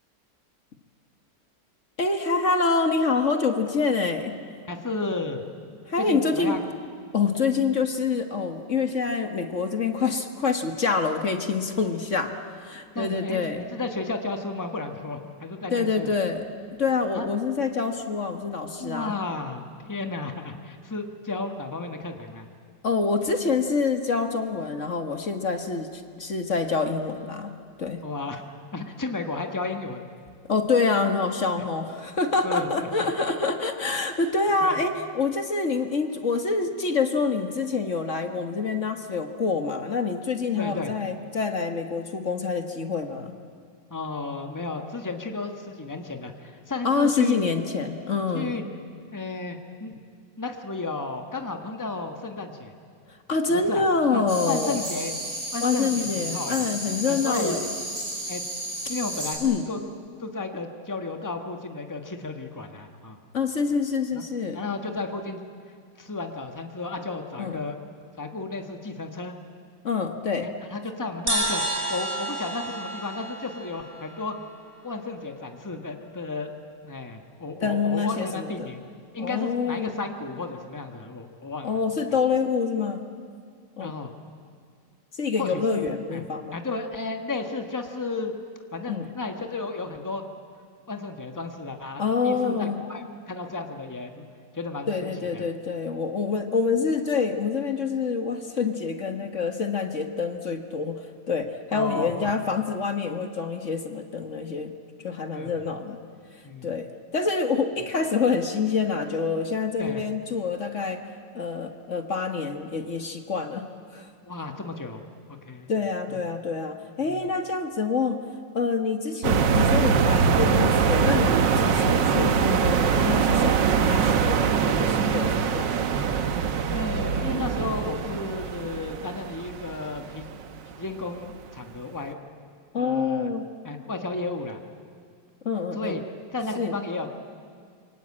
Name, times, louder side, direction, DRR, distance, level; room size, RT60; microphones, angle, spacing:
voice 1, 2.0-4.3 5.9-6.5 7.1-13.6 15.7-16.4 16.8-19.1 22.8-27.5 27.8-28.0 30.5-43.3 46.8-48.5 53.3-54.8 55.6-57.6 59.4-59.6 63.3-64.6 67.4-67.6 69.8-70.5 77.6-78.7 79.2-79.9 81.6-83.1 83.8-83.9 85.1-86.5 88.9-89.1 92.0-92.8 94.9-104.7 105.0-106.0 106.6-111.0 111.3-114.1 115.7-118.2 118.5-125.7 132.7-133.5 135.4-136.0 136.6-136.7, left 4 dB, 45° left, 6 dB, 1.7 m, -26 dB
voice 2, 4.7-5.4 6.0-6.6 12.9-16.1 17.1-17.3 18.8-22.5 28.0-28.4 28.7-30.0 32.4-32.9 34.6-34.8 40.6-40.9 43.9-47.5 48.3-48.6 49.1-49.9 50.4-52.7 53.5-53.8 54.1-55.1 55.5-56.7 57.0-57.6 58.3-58.4 58.9-59.9 60.2-63.2 64.1-64.3 64.5-65.4 66.0-67.8 68.2-69.3 70.4-71.6 71.9-74.4 74.8-76.5 76.8-78.8 79.1-81.8 83.8-84.1 85.4-86.2 86.5-88.3 88.7-90.2 90.9-94.3 94.5-95.5 101.7-102.3 105.3-105.5 106.4-106.7 109.8-110.0 114.2-115.0 115.3-115.7 116.1-116.2 117.0-117.3 126.7-130.3 130.6-132.3 132.7-133.3 133.6-134.6 135.7-136.0 136.3-137.1, left 3 dB, 10° left, 5 dB, 1.5 m, -33 dB
sound 1, 54.3-59.3, right 1 dB, 60° right, 7.4 m, -33 dB
sound 2, 71.3-74.8, right 1 dB, 30° right, 4.5 m, -30 dB
sound 3, 119.2-130.6 131.0-131.2, right 6 dB, 85° right, 1.8 m, -23 dB
28.0 x 24.0 x 8.7 m, 2.2 s
omnidirectional pair, 1.9 m